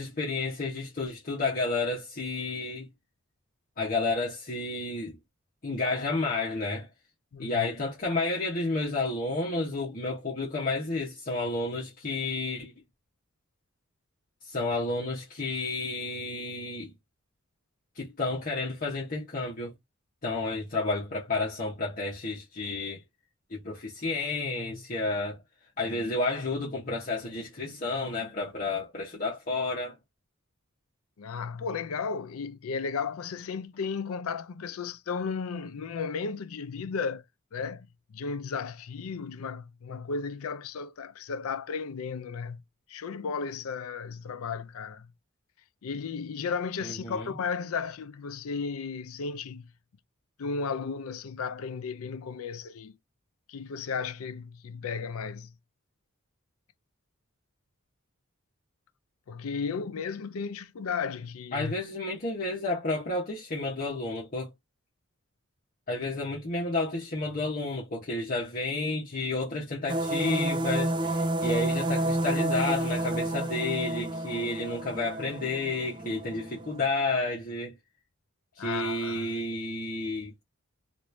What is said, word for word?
experiências de estudo, de estudo, a galera se a galera se engaja mais, né? E aí, Uhum. tanto que a maioria dos meus alunos, o meu público é mais esse, são alunos que são alunos que que estão querendo fazer intercâmbio. Então, eu trabalho com preparação para testes de, de proficiência. Às vezes eu ajudo com o processo de inscrição, né, para para estudar fora. Ah, pô, legal. E, e é legal que você sempre tem contato com pessoas que estão num, num momento de vida, né? De um desafio, de uma, uma coisa ali que aquela pessoa tá- precisa estar aprendendo, né? Show de bola essa, esse trabalho, cara. E ele, e geralmente assim, qual que é o Uhum. maior desafio que você sente de um aluno assim para aprender bem no começo ali? O que que você acha que, que pega mais? Porque eu mesmo tenho dificuldade Às que vezes, muitas vezes, é a própria autoestima do aluno. Por... Às vezes é muito mesmo da autoestima do aluno, porque ele já vem de outras tentativas, e aí já está cristalizado na cabeça dele que ele nunca vai aprender, que ele tem dificuldade, ah, que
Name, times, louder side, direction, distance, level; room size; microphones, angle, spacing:
voice 1, 0.0-2.9 3.8-5.2 5.6-6.9 7.4-12.7 14.4-16.9 17.9-19.7 20.2-23.0 23.5-25.4 25.8-29.9 46.8-47.3 61.5-64.5 65.9-77.7 78.6-80.3, left 2 dB, 40° left, 1.0 m, -31 dB
voice 2, 7.3-7.7 31.2-37.2 37.5-42.6 42.9-45.1 45.8-49.7 50.4-52.9 53.5-55.5 59.3-61.7 78.6-79.3, left 5 dB, 85° left, 0.4 m, -34 dB
sound 1, 69.9-76.9, right 1 dB, 20° right, 0.4 m, -30 dB
3.1 x 2.5 x 3.2 m
head